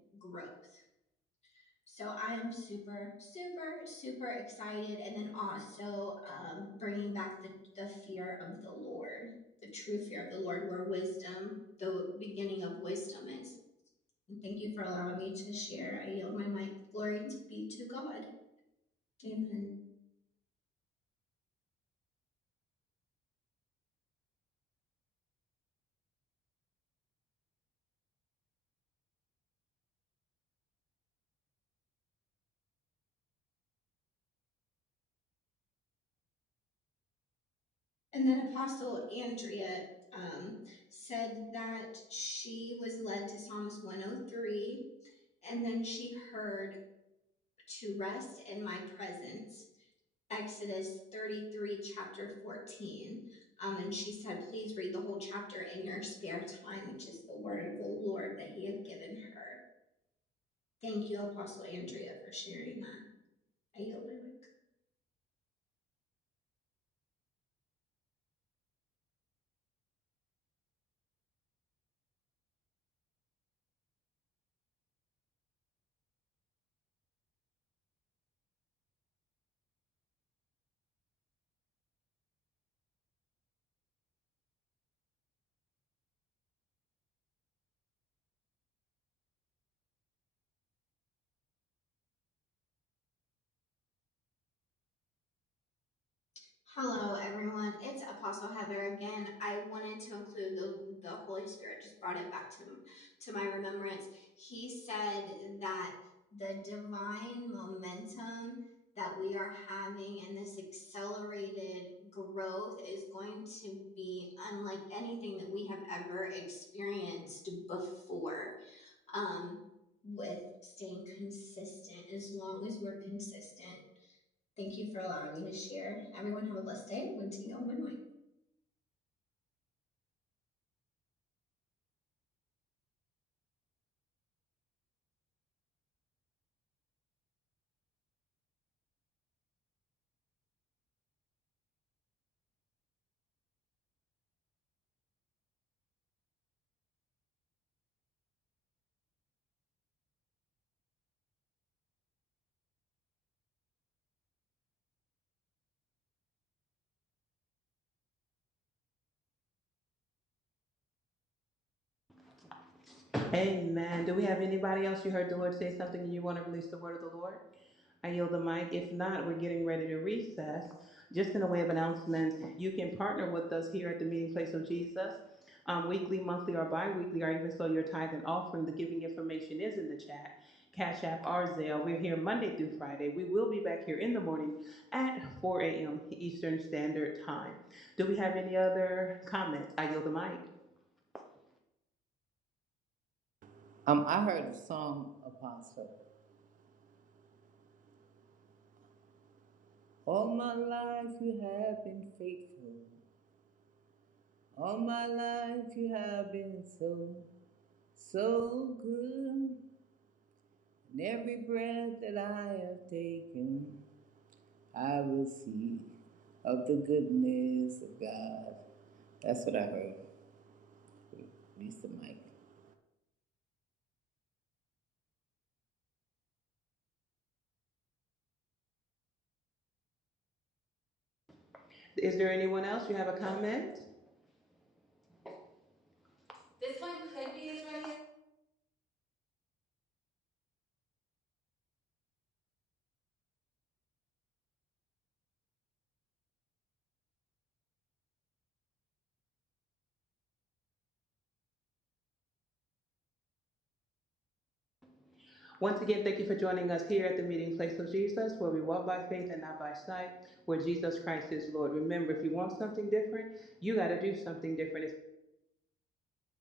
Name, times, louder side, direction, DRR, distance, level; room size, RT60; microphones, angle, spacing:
voice 1, 0.2-0.8 1.9-9.3 9.6-11.5 11.8-13.5 14.3-18.3 19.2-19.7 38.1-39.9 40.1-45.1 45.4-46.8 47.7-49.6 50.3-59.6 60.8-63.0 63.7-64.3 96.7-105.9 106.3-108.6 109.0-119.6 120.0-123.8 124.1-124.2 124.6-127.9, left 2 dB, 40° left, -1 dB, 1.9 m, -41 dB
voice 2, 162.9-167.4 168.0-190.4 231.7-233.9 235.2-235.4 236.6-238.0 255.2-264.9, right 1 dB, ahead, 1 dB, 0.6 m, -35 dB
voice 3, 193.4-195.9 200.1-202.9 204.6-207.3 208.1-209.6 210.9-213.8 214.7-215.9 216.4-220.7 220.9-221.3 221.6-222.7, right 6 dB, 50° right, 8 dB, 0.6 m, -36 dB
8.4 x 3.6 x 3.4 m, 0.86 s
cardioid pair, 110°, 17 cm